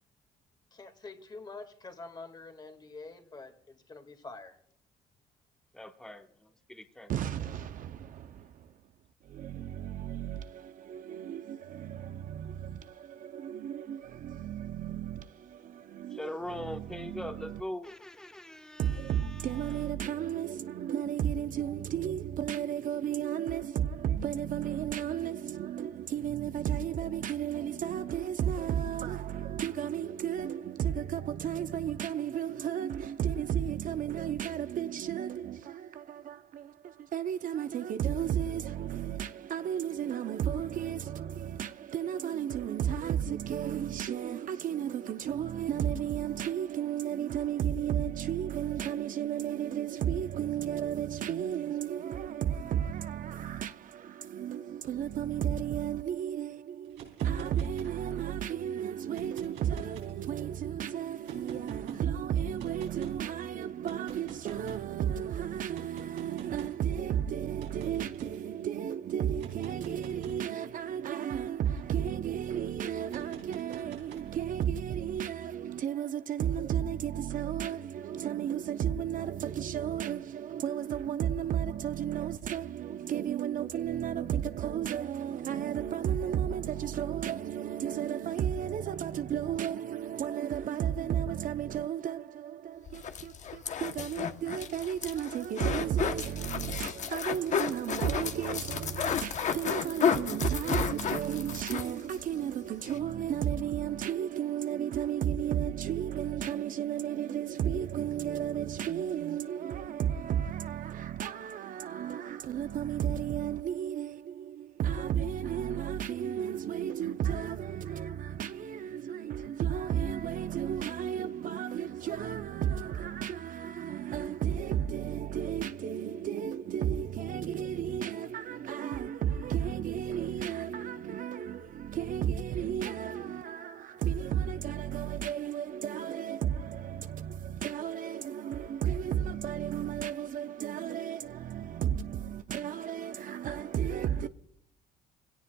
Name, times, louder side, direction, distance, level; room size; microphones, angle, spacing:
voice 1, 0.7-4.6, left 3 dB, 25° left, 1.9 m, -46 dB
voice 2, 5.7-7.1 16.1-19.9, left 1 dB, 5° left, 1.1 m, -42 dB
voice 3, 7.1-8.7 9.2-17.6 18.8-144.3, right 9 dB, 55° right, 0.6 m, -33 dB
sound 1, 56.8-58.4 59.0-60.6 61.2-62.0 62.6-63.2 63.8-64.9 65.7-66.8 67.6-68.4 69.3-72.1 73.1-74.6, right 7 dB, 85° right, 3.4 m, -49 dB
sound 2, 92.9-102.2 102.5-102.6 102.8-103.0, left 7 dB, 45° left, 1.0 m, -32 dB
22.0 x 17.0 x 2.3 m
cardioid pair, 110°, 17 cm